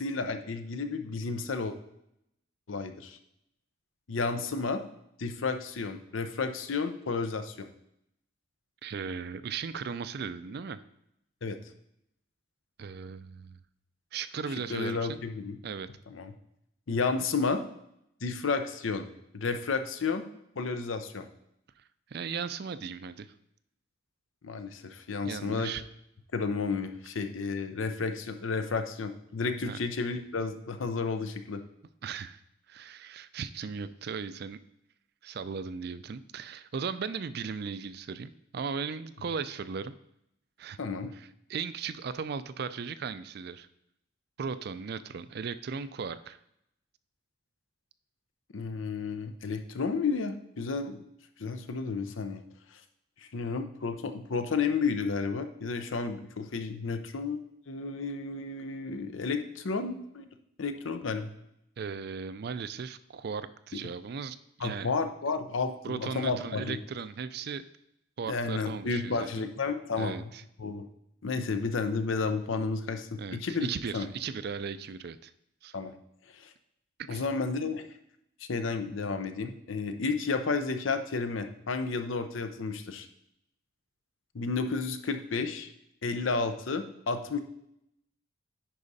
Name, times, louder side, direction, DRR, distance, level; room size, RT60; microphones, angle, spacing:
voice 1, 0.0-1.8 2.7-3.2 4.1-4.8 5.2-7.7 11.4-11.6 14.7-15.6 16.1-16.3 16.9-17.6 18.2-19.1 19.3-20.2 20.6-21.2 24.4-25.7 26.3-31.6 40.8-41.1 48.5-51.0 51.4-52.4 53.3-57.4 57.7-60.3 60.6-61.3 64.6-66.8 68.3-70.3 70.6-70.9 71.2-74.1 75.7-75.9 76.3-76.5 77.1-77.9 78.4-83.1 84.3-85.7 86.0-87.4, left 4 dB, 80° left, 8 dB, 0.7 m, -32 dB
voice 2, 8.8-10.8 12.8-13.6 14.1-15.2 15.6-15.9 22.1-23.3 25.2-25.8 29.6-29.8 32.0-32.4 32.7-34.6 35.2-40.0 40.6-40.8 41.1-43.7 44.4-46.4 61.8-64.9 65.8-67.6 68.2-69.5 70.0-70.4 73.2-75.3 75.6-75.8 77.1-77.2, right 6 dB, 55° right, 13 dB, 0.4 m, -37 dB
10.0 x 4.8 x 4.1 m, 0.79 s
head